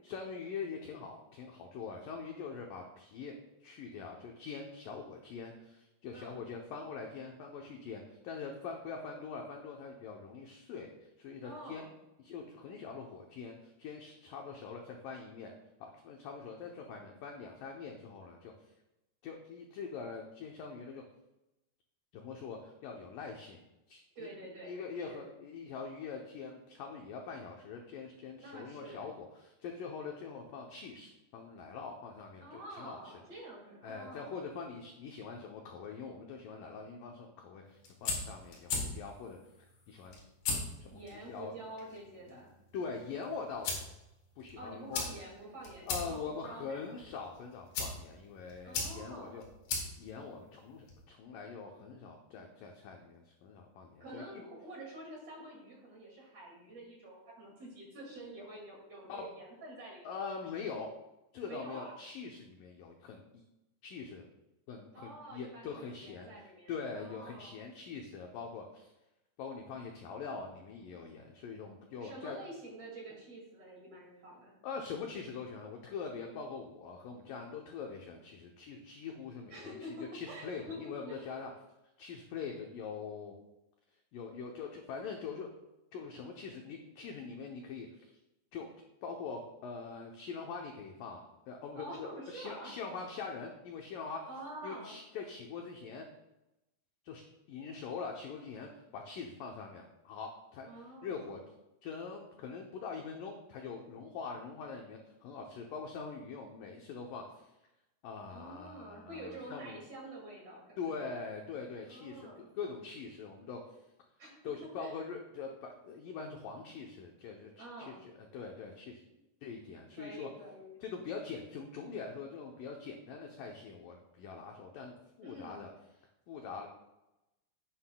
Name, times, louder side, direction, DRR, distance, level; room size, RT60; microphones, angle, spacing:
voice 1, 0.0-11.8 12.2-15.5 15.8-18.7 19.2-21.0 22.1-23.6 23.9-24.3 24.6-33.1 33.8-39.4 39.9-40.2 40.8-41.5 42.3-42.4 42.7-43.7 44.4-45.0 45.9-49.4 50.0-54.4 59.1-59.3 60.0-60.9 61.3-63.4 63.8-64.3 64.7-66.3 66.7-68.9 69.4-72.4 74.6-81.5 82.0-83.3 84.1-85.5 85.9-88.2 88.5-88.7 89.0-94.3 94.6-96.1 97.0-101.4 101.8-107.5 108.0-109.8 110.8-113.8 114.4-119.0 119.4-120.3 120.8-125.7 126.3-126.7, left 5 dB, 85° left, 2 dB, 1.9 m, -43 dB
voice 2, 11.4-11.9 24.1-25.3 28.4-29.1 32.4-34.4 40.9-42.5 44.6-46.9 48.6-49.4 54.0-60.2 61.5-61.9 64.9-67.6 72.0-74.5 79.5-81.4 91.7-92.7 94.2-95.0 100.6-101.3 108.3-110.8 111.9-112.5 114.2-114.4 114.8-114.9 117.6-118.0 119.1-119.2 120.0-120.8 125.2-125.6, right 1 dB, 40° right, -3 dB, 2.7 m, -48 dB
sound 1, 37.7-51.1, left 4 dB, 65° left, 3.8 m, -41 dB
11.5 x 9.7 x 2.2 m, 0.95 s
omnidirectional pair, 5.0 m